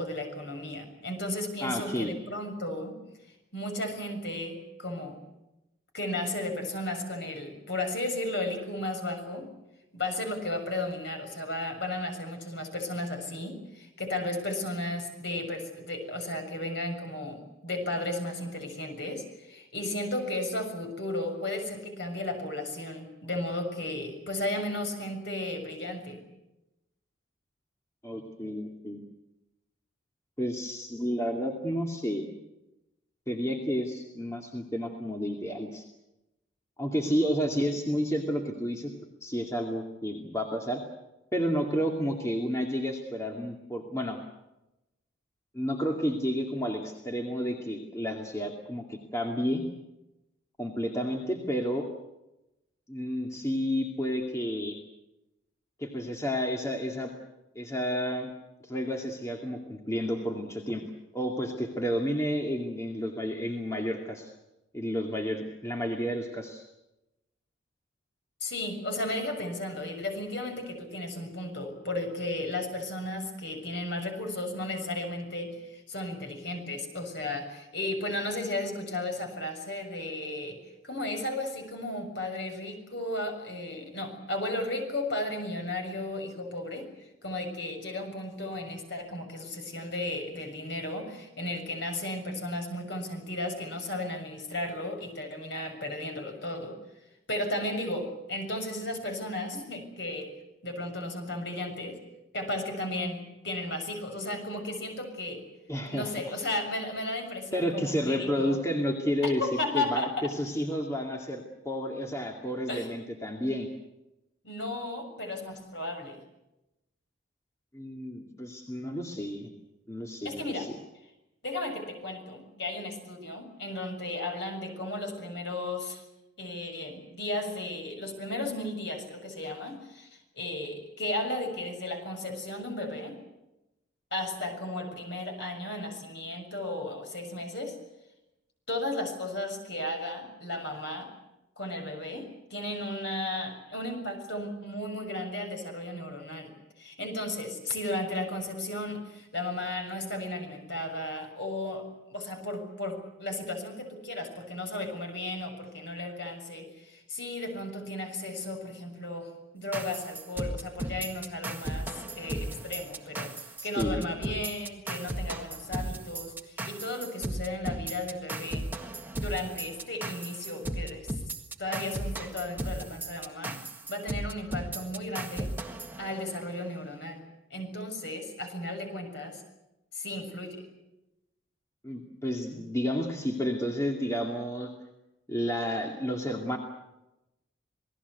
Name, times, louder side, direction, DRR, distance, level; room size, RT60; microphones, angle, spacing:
voice 1, 0.0-3.0 3.3-5.2 5.9-9.5 9.9-26.2 68.4-96.8 97.3-100.3 100.6-102.0 102.3-105.5 105.9-108.6 109.2-110.4 112.7-112.9 114.4-116.2 120.2-120.7 121.4-126.0 126.4-133.2 134.1-137.8 138.7-141.1 141.6-146.5 146.8-168.7 169.1-171.2 171.6-175.6 176.0-177.2 177.5-179.4 179.9-180.6, left 1 dB, 55° left, 4 dB, 6.9 m, -34 dB
voice 2, 1.6-2.1 28.0-29.0 30.4-32.3 33.3-35.8 36.8-38.9 39.2-40.8 41.3-44.2 45.5-49.6 50.6-51.8 52.9-54.8 55.8-57.1 57.5-58.3 58.6-60.8 61.1-64.3 64.7-66.6 105.7-106.4 107.5-109.4 109.7-113.7 117.7-119.5 119.9-120.7 163.6-164.1 181.8-184.7 185.3-186.6, equal, 15° left, 2 dB, 2.4 m, -31 dB
sound 1, 159.7-176.6, right 1 dB, 10° right, 1.7 m, -36 dB
28.0 x 19.5 x 8.3 m, 0.94 s
head